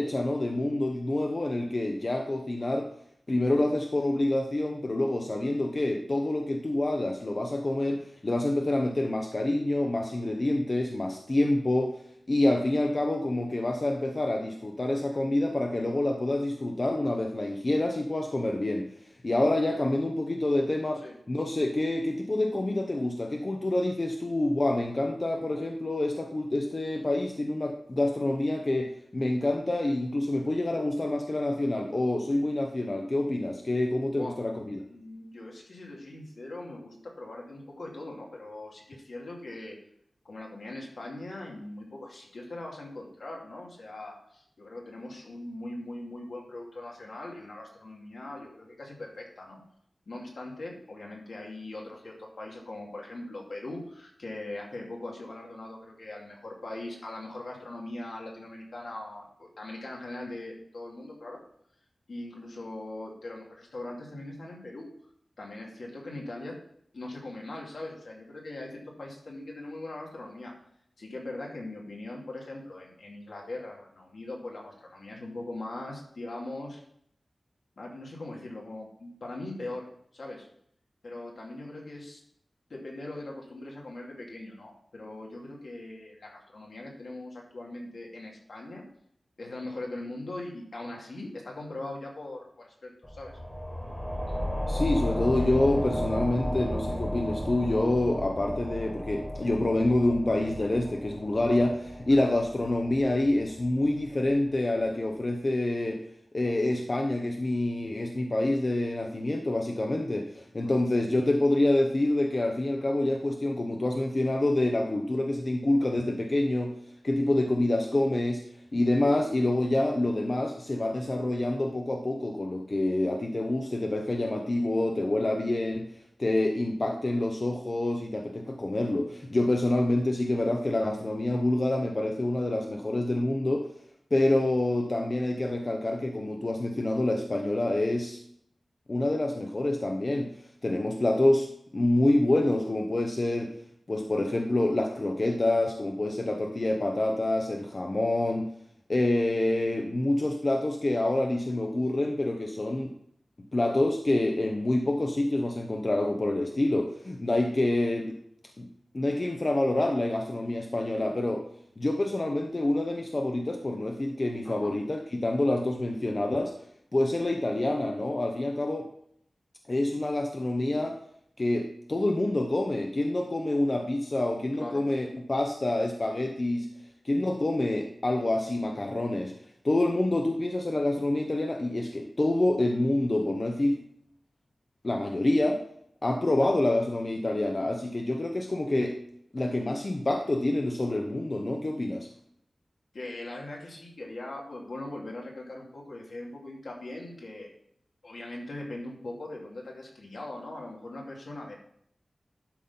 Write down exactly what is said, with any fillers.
¿no? De mundo nuevo en el que ya cocinar primero lo haces por obligación, pero luego sabiendo que todo lo que tú hagas lo vas a comer, le vas a empezar a meter más cariño, más ingredientes, más tiempo y al fin y al cabo como que vas a empezar a disfrutar esa comida para que luego la puedas disfrutar una vez la ingieras y puedas comer bien. Y ahora ya cambiando un poquito de tema, Sí. no sé, ¿qué, qué tipo de comida te gusta? ¿Qué cultura dices tú? Buah, me encanta, por ejemplo, esta, cul- este país tiene una gastronomía que me encanta e incluso me puede llegar a gustar más que la nacional. O soy muy nacional. ¿Qué opinas? ¿Qué, cómo te gusta Buah, la comida? mm, yo es que si te soy sincero, me gusta probar de un poco de todo, ¿no? Pero sí que es cierto que, como la comida en España, en muy pocos sitios te la vas a encontrar, ¿no? O sea, yo creo que tenemos un muy, muy, muy buen producto nacional y una gastronomía, yo creo que casi perfecta, ¿no? No obstante, obviamente hay otros ciertos países como por ejemplo Perú, que hace poco ha sido galardonado creo que al mejor país, a la mejor gastronomía latinoamericana, americana en general de todo el mundo, claro. E incluso de los mejores restaurantes también están en Perú. También es cierto que en Italia no se come mal, ¿sabes? O sea, yo creo que hay ciertos países también que tienen muy buena gastronomía. Sí que es verdad que en mi opinión, por ejemplo, en, en Inglaterra, Reino Unido, pues la gastronomía es un poco más, digamos, ah, no sé cómo decirlo, como para mí peor, ¿sabes? Pero también yo creo que es, depende de lo que te acostumbres a comer de pequeño, ¿no? Pero yo creo que la gastronomía que tenemos actualmente en España es de las mejores del mundo y aún así está comprobado ya por, por expertos, ¿sabes? Sí, sobre todo yo personalmente, no sé qué opinas tú, yo aparte de, porque yo provengo de un país del este que es Bulgaria y la gastronomía ahí es muy diferente a la que ofrece eh, España, que es mi, es mi país de nacimiento básicamente. Entonces yo te podría decir de que al fin y al cabo ya es cuestión, como tú has mencionado, de la cultura que se te inculca desde pequeño, qué tipo de comidas comes y demás, y luego ya lo demás se va desarrollando poco a poco con lo que a ti te guste, te parezca llamativo, te huela bien, te impacte en los ojos y te apetezca comerlo. Yo personalmente sí que es verdad que la gastronomía búlgara me parece una de las mejores del mundo, pero también hay que recalcar que como tú has mencionado, la española es una de las mejores también. Tenemos platos muy buenos, como puede ser, pues por ejemplo, las croquetas, como puede ser la tortilla de patatas, el jamón, eh, muchos platos que ahora ni se me ocurren, pero que son platos que en muy pocos sitios vas a encontrar algo por el estilo. No hay que, no hay que infravalorar la gastronomía española, pero yo personalmente una de mis favoritas, por no decir que mi Ajá. favorita, quitando las dos mencionadas, puede ser la italiana, ¿no? Al fin y al cabo es una gastronomía que todo el mundo come. ¿Quién no come una pizza o quién no Claro. come pasta, espaguetis? ¿Quién no come algo así, macarrones? Todo el mundo, tú piensas en la gastronomía italiana y es que todo el mundo, por no decir la mayoría, ha probado la gastronomía italiana. Así que yo creo que es como que la que más impacto tiene sobre el mundo, ¿no? ¿Qué opinas? Que la verdad que sí, quería, pues bueno, volver a recalcar un poco y hacer un poco hincapié en que obviamente depende un poco de dónde te hayas criado, ¿no? A lo mejor una persona de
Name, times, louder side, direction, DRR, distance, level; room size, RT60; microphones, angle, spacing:
voice 1, 0.0-2.9 3.3-11.9 12.3-18.9 19.2-21.0 21.3-34.8 94.7-101.7 102.0-106.0 106.3-116.7 117.0-118.4 118.7-125.9 126.2-133.7 134.1-138.2 138.9-140.3 140.6-143.5 143.9-148.5 148.9-152.9 153.5-158.2 158.6-158.7 158.9-161.4 161.8-166.5 166.9-168.9 169.7-171.0 171.4-176.7 177.0-179.3 179.6-183.8 184.8-185.6 186.0-188.9 189.3-192.1, left 1 dB, 40° left, 3 dB, 0.9 m, -27 dB
voice 2, 34.9-39.8 40.2-49.6 50.1-61.4 62.1-64.9 65.4-66.6 66.9-70.5 71.0-76.8 77.8-79.9 80.1-80.5 81.0-82.2 82.7-88.8 89.4-93.4 101.3-101.6 110.7-110.8 164.4-164.8 174.6-174.8 192.9-197.5 198.0-201.5, left 2 dB, 80° left, -2 dB, 2.4 m, -40 dB
sound 1, 93.0-104.3, left 1 dB, 10° left, 1.7 m, -34 dB
11.5 x 4.1 x 5.5 m, 0.68 s
wide cardioid pair, 90°, 0 cm